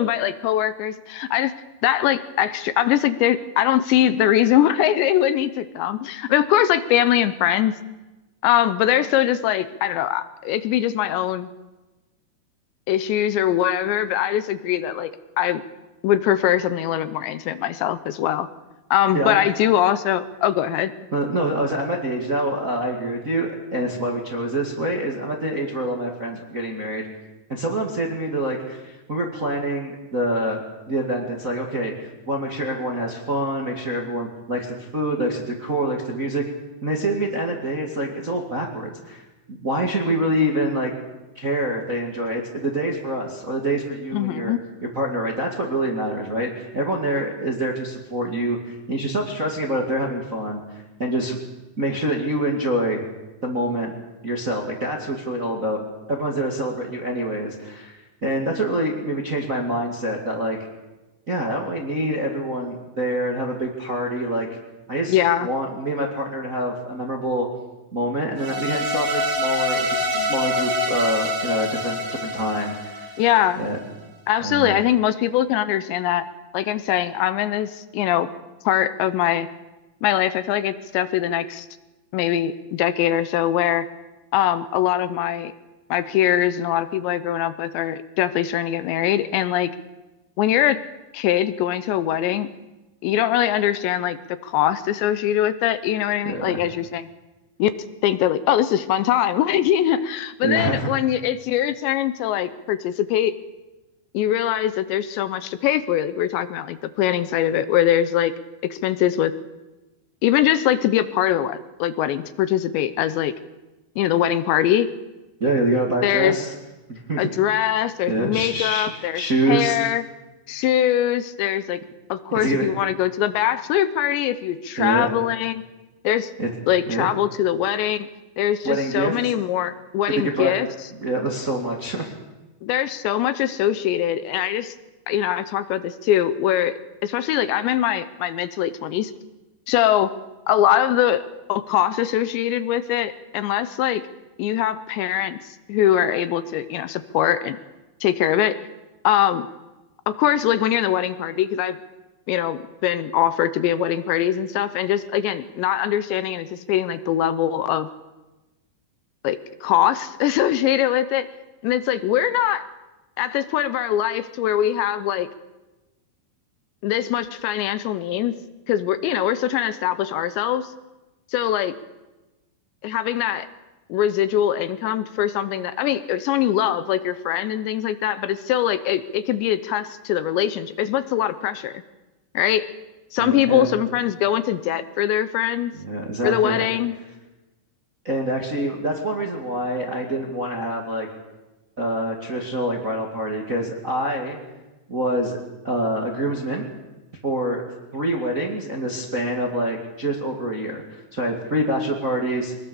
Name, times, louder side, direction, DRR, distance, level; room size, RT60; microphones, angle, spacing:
voice 1, 0.0-1.5 1.8-7.8 8.4-11.5 12.9-15.1 15.4-15.6 16.0-18.5 18.9-20.9 44.1-44.6 65.1-65.5 70.2-70.3 73.2-73.7 74.3-76.3 76.5-78.3 78.7-79.5 80.0-81.7 82.1-83.9 84.3-85.5 85.9-89.7 90.4-90.8 91.1-92.5 93.0-94.2 94.4-97.1 97.6-97.7 98.0-103.3 104.1-108.3 108.6-109.3 110.2-113.3 114.0-114.9 116.0-116.4 117.2-119.2 119.5-120.0 120.5-121.8 122.1-125.6 126.0-126.3 126.7-128.1 128.4-130.7 132.6-134.7 135.1-139.1 139.7-140.1 140.5-141.2 141.5-144.0 144.4-145.4 145.7-147.6 148.0-148.6 149.0-149.5 150.1-151.8 152.3-157.9 159.2-161.3 161.6-162.7 163.2-165.3 166.8-168.3 168.7-170.7 171.3-171.7 172.8-173.5 173.9-181.8 182.3-182.7 183.1-185.7 186.2-187.0, left 12 dB, 80° left, 13 dB, 3.0 m, -22 dB
voice 2, 19.1-19.7 21.1-27.1 27.5-36.4 36.8-40.9 41.3-44.5 44.9-51.4 51.8-53.0 53.4-53.9 54.2-55.8 56.1-60.6 61.3-64.5 64.9-65.1 65.4-67.4 67.9-73.2 73.5-73.8 74.4-74.7 96.2-96.6 100.4-100.9 115.4-116.5 116.9-117.3 118.1-119.8 122.4-122.7 124.8-125.1 126.4-126.5 126.9-127.1 128.6-129.3 130.1-130.6 131.0-132.1 183.2-183.7 185.7-186.7 188.0-191.1 191.8-194.4 194.9-195.4 195.6-196.6 197.2-197.6 197.9-202.6, right 1 dB, 35° right, 1 dB, 1.3 m, -26 dB
sound 1, 68.4-73.6, left 1 dB, 55° right, 6.0 m, -25 dB
24.0 x 20.0 x 7.0 m, 1.1 s
omnidirectional pair, 5.3 m